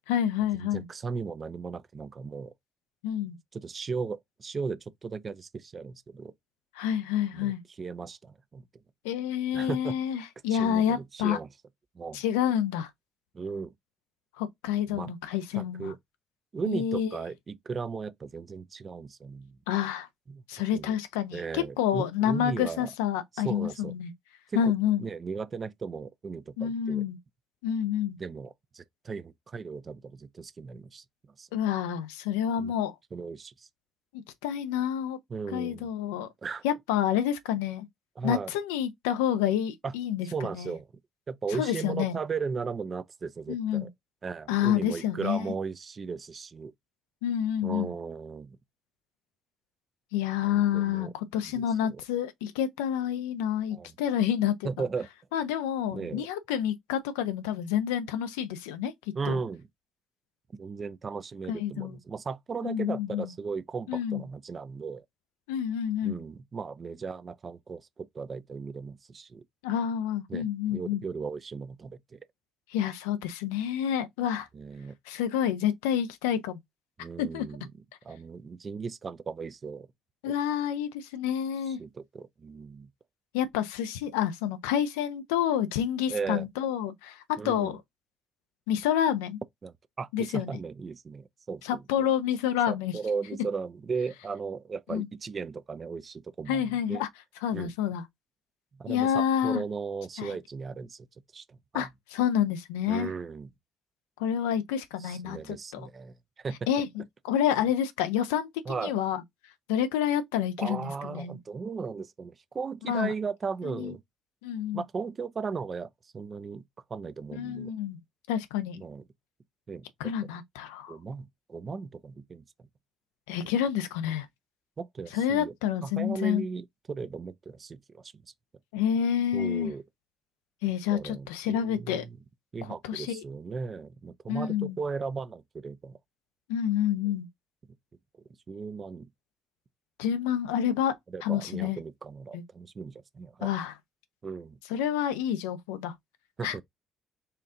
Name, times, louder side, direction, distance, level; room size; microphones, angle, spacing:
voice 1, 0.1-0.9 3.0-3.4 6.8-7.6 9.0-11.4 12.1-12.9 14.4-15.9 16.7-17.1 19.7-20.1 20.5-24.1 24.5-25.0 26.6-27.2 27.6-28.2 31.5-32.9 34.1-35.2 35.5-36.3 36.6-37.9 38.2-40.3 40.5-40.7 41.5-42.2 43.5-43.9 44.5-45.5 47.2-47.9 50.1-54.7 55.3-58.9 59.2-59.4 61.5-62.0 62.6-63.3 63.9-64.2 65.5-66.2 69.6-71.0 72.7-74.5 75.1-76.6 77.2-77.5 80.2-81.8 83.3-87.8 88.7-89.4 90.1-90.5 91.6-93.0 94.9-95.1 96.5-97.1 97.4-98.0 98.9-99.6 100.2-100.4 101.7-103.1 104.2-105.9 106.7-109.2 109.7-111.4 112.8-113.1 113.6-113.9 114.4-114.8 117.3-118.0 118.3-118.8 120.0-121.0 123.3-124.3 125.1-126.4 128.7-129.7 130.6-132.0 132.6-133.2 134.3-134.8 136.5-137.3 140.0-140.9 141.2-141.8 142.3-142.4 143.4-143.7 144.7-145.9 146.4-146.6, left 9 dB, 85° left, 0.6 m, -28 dB
voice 2, 0.7-2.5 3.5-6.3 7.3-8.6 9.5-10.0 10.5-11.5 11.9-12.2 13.3-13.7 14.9-15.1 15.5-16.0 16.5-19.6 20.3-20.4 20.7-20.9 21.3-22.9 23.3-23.9 24.5-24.7 25.0-27.0 28.2-31.0 31.4-31.5 32.6-32.7 33.1-33.7 35.3-35.9 36.4-36.6 38.2-38.5 39.8-39.9 40.2-40.9 41.3-43.9 44.2-46.7 47.6-48.6 50.4-51.1 51.5-51.6 51.9-52.0 53.7-53.9 54.6-55.1 55.9-56.3 59.1-59.7 60.5-65.0 66.0-69.4 70.3-72.2 74.5-75.0 77.0-77.7 78.0-79.9 80.3-80.4 81.7-82.9 86.1-86.5 87.4-87.8 89.6-92.1 92.7-97.0 97.5-97.7 98.7-101.1 101.3-101.9 102.9-103.5 105.0-106.6 108.7-108.9 110.6-114.0 114.7-116.6 116.9-117.7 118.8-119.0 119.7-119.9 120.9-122.4 124.8-125.5 125.8-128.1 129.3-129.8 130.9-132.2 132.5-136.0 138.5-139.1 141.1-143.5 144.2-144.6 146.4-146.6, right 5 dB, 45° right, 0.5 m, -36 dB
4.4 x 2.5 x 3.6 m
hypercardioid pair, 50°, 0 cm